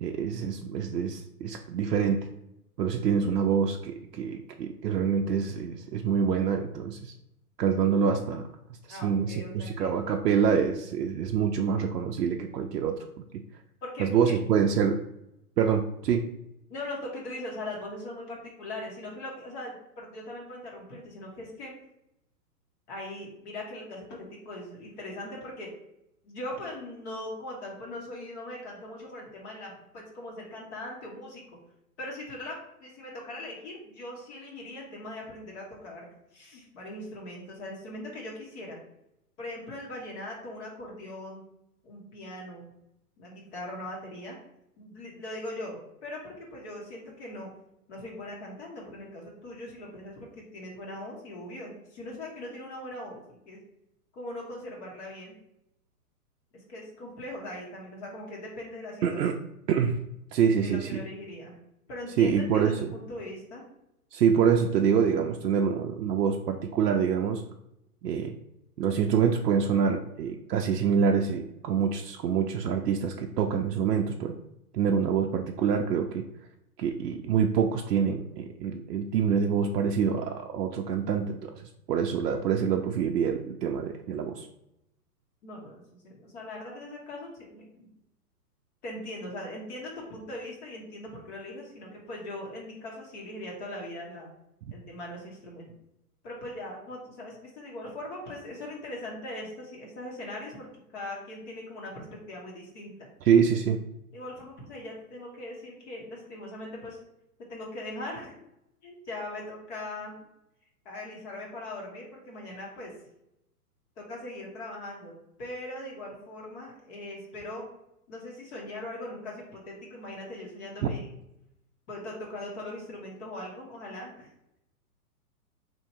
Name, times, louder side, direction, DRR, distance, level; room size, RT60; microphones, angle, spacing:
voice 1, 0.0-2.3 2.8-7.1 7.6-8.4 8.9-13.2 14.0-15.0 15.6-16.3 59.0-59.4 59.7-60.0 60.3-61.0 62.2-62.9 64.1-67.4 68.0-68.4 68.8-74.3 74.7-76.3 76.8-84.5 103.2-103.8 120.8-120.9, right 7 dB, 90° right, 3 dB, 0.6 m, -26 dB
voice 2, 8.9-9.9 13.8-14.3 16.7-21.7 22.9-25.7 26.2-31.4 32.0-32.5 32.8-38.8 39.4-41.4 41.8-42.7 43.2-44.4 44.8-47.5 47.9-53.6 54.1-55.3 56.5-59.0 60.6-61.6 61.9-63.6 85.4-87.9 88.8-94.3 94.7-95.7 96.2-100.7 100.9-103.1 104.1-107.0 107.5-108.4 108.8-110.2 110.8-112.9 114.0-115.1 115.4-117.7 118.1-121.1 121.9-124.3, left 1 dB, 45° left, -2 dB, 1.2 m, -40 dB
2.9 x 2.7 x 4.2 m, 0.82 s
hypercardioid pair, 140°, 47 cm